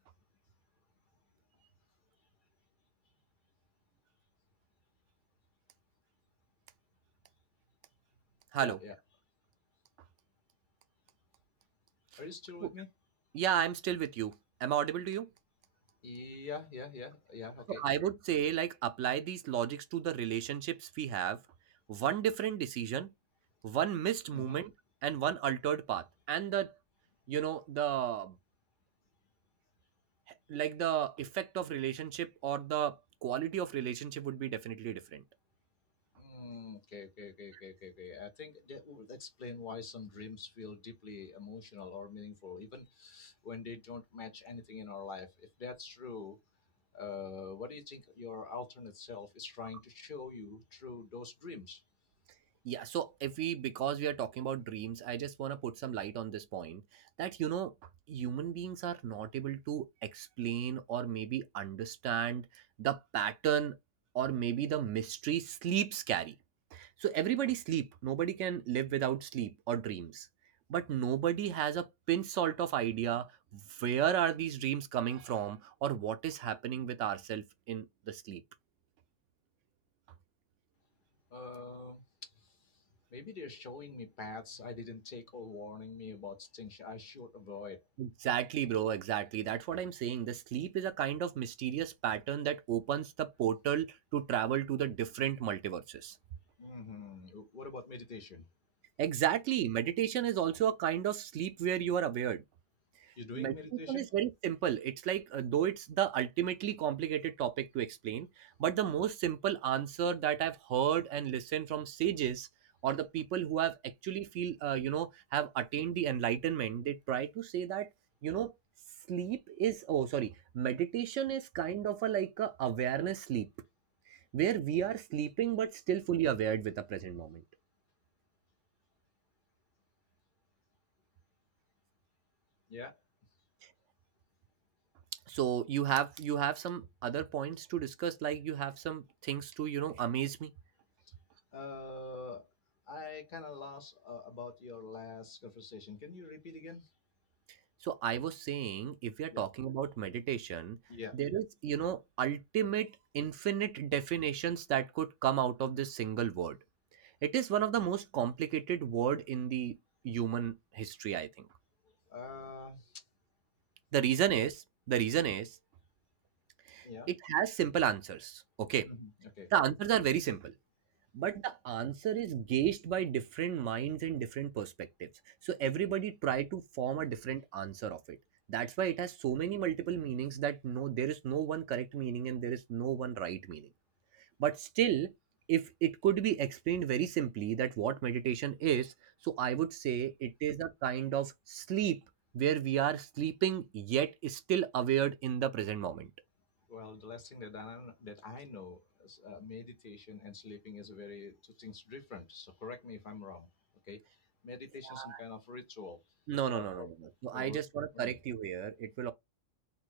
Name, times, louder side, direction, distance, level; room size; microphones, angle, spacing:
voice 1, 8.6-8.9 12.2-12.9 16.0-17.8 24.3-24.6 36.2-46.4 46.9-51.8 81.3-82.8 83.1-87.8 96.6-98.5 103.2-104.1 132.7-133.0 141.0-141.1 141.5-142.5 142.9-146.9 149.3-149.4 150.9-151.2 162.1-163.0 166.8-167.1 168.8-169.5 196.7-203.5 203.9-206.0 206.5-206.9 207.3-207.6 207.9-208.2, left 4 dB, 45° left, 1.0 m, -45 dB
voice 2, 13.3-14.3 14.6-15.3 17.7-21.4 21.9-23.1 23.6-24.7 25.0-26.7 27.3-28.4 30.5-32.9 33.2-35.2 52.6-56.8 57.2-57.7 58.1-63.7 64.1-66.4 66.7-70.3 70.7-73.3 73.5-78.4 88.0-96.2 99.0-102.4 103.3-112.5 112.8-117.9 118.2-118.5 119.1-123.5 124.3-127.4 135.3-140.5 147.8-150.8 151.1-156.6 157.2-159.8 160.0-161.5 163.9-165.6 166.7-168.9 169.5-170.5 171.1-175.1 175.4-178.2 178.5-183.7 184.4-185.1 185.5-188.9 189.2-192.0 192.3-196.1 204.9-205.2 206.3-206.9 207.2-209.1, right 10 dB, 75° right, 0.9 m, -33 dB
4.1 x 2.3 x 4.5 m
omnidirectional pair, 1.3 m